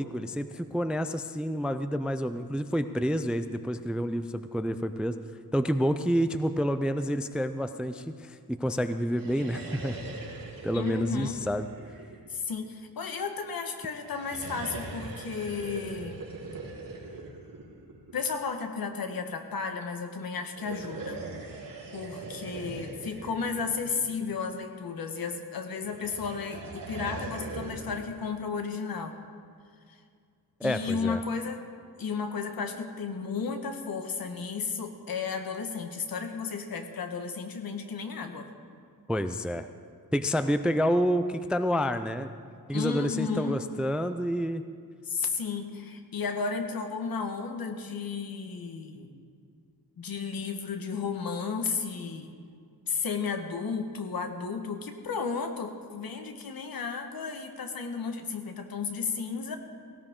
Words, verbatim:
Ele sempre ficou nessa, assim, numa vida mais ou menos... Inclusive foi preso, e aí depois escreveu um livro sobre quando ele foi preso. Então, que bom que, tipo, pelo menos ele escreve bastante e consegue viver bem, né? Pelo menos uhum. isso, sabe? Sim. Eu também acho que hoje tá mais fácil, porque... O pessoal fala que a pirataria atrapalha, mas eu também acho que ajuda. Porque ficou mais acessível as leituras. E às, às vezes a pessoa lê o pirata e gosta tanto da história que compra o original. É, e, uma é. coisa, e uma coisa que eu acho que tem muita força nisso é adolescente. História que você escreve para adolescente vende que nem água. Pois é. Tem que saber pegar o que, que tá no ar, né? O que, que os uhum. adolescentes estão gostando e... Sim. E agora entrou uma onda de, de livro de romance semi-adulto, adulto, que pronto, vende que nem água e tá saindo um monte de cinquenta tons de cinza.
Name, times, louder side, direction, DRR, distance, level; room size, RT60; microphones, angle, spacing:
voice 1, 0.0-5.2 5.5-10.0 10.6-11.7 30.6-31.2 39.1-39.7 40.1-42.3 42.7-44.6, equal, 5° right, 10 dB, 0.3 m, -28 dB
sound 1, 9.0-12.6 13.9-18.3 20.5-24.5 25.8-28.0, right 3 dB, 60° right, 3.1 m, -41 dB
voice 2, 10.7-11.4 12.3-16.2 18.1-21.2 21.9-29.1 29.9-30.0 30.6-31.6 32.0-38.5 42.7-43.6 45.0-49.1 50.0-52.3 52.8-59.6, left 5 dB, 65° left, 5 dB, 1.4 m, -33 dB
17.5 x 17.0 x 3.7 m, 2.2 s
wide cardioid pair, 150°, 38 cm